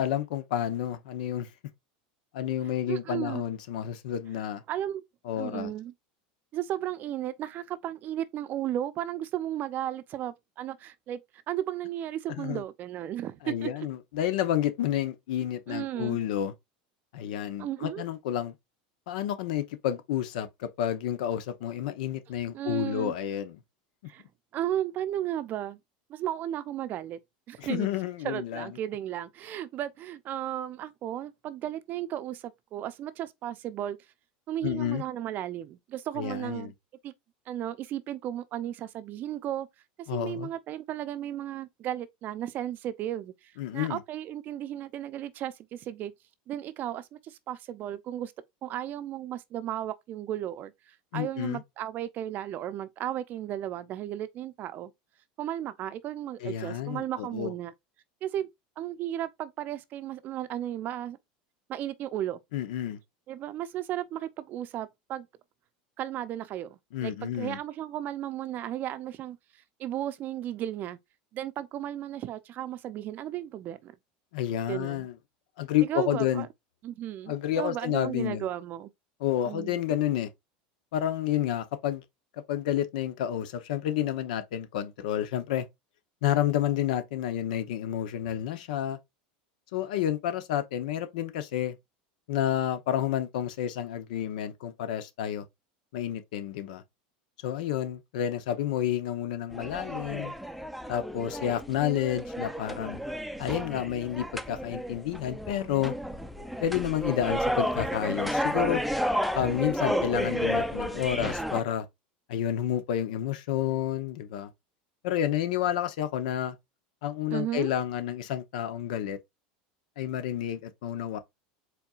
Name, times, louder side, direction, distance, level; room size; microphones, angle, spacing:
voice 1, 0.0-1.5 2.3-4.6 5.2-5.7 12.3-12.6 13.4-16.5 17.1-18.5 19.1-23.6 27.6-28.7 34.6-35.0 36.2-36.7 40.1-40.5 43.6-44.0 51.1-51.6 56.4-57.5 62.5-63.0 66.9-67.6 74.3-75.1 75.6-76.5 77.3-78.4 79.2-80.3 80.9-82.0 82.5-85.7 86.2-89.0 89.7-91.8 92.3-95.4 95.9-96.8 97.4-100.3 100.9-103.0 103.4-105.9 106.6-108.8 109.3-111.9 112.3-114.5 115.0-116.6 117.0-119.2 120.0-121.2, left 11 dB, 80° left, 0.9 m, -30 dB
voice 2, 2.9-3.4 4.7-5.0 5.4-5.9 6.5-11.2 11.5-13.7 15.7-16.2 17.6-18.0 22.5-23.1 24.1-24.2 24.5-25.8 26.1-27.2 27.5-27.9 28.2-34.0 34.5-36.7 37.0-37.1 37.5-39.7 40.1-46.1 46.5-48.3 48.6-54.9 55.4-57.7 58.2-58.5 58.8-61.2 61.7-62.4 63.3-65.3 66.0-69.4 69.8-71.0 71.3-73.9 74.7-75.1 75.9-76.5 76.8-78.9 79.5-79.8 117.3-117.7, right 12 dB, 45° right, 0.5 m, -34 dB
sound 1, 99.5-111.6, equal, ahead, 0.5 m, -32 dB
4.5 x 4.1 x 2.4 m
supercardioid pair, 110°, 4 cm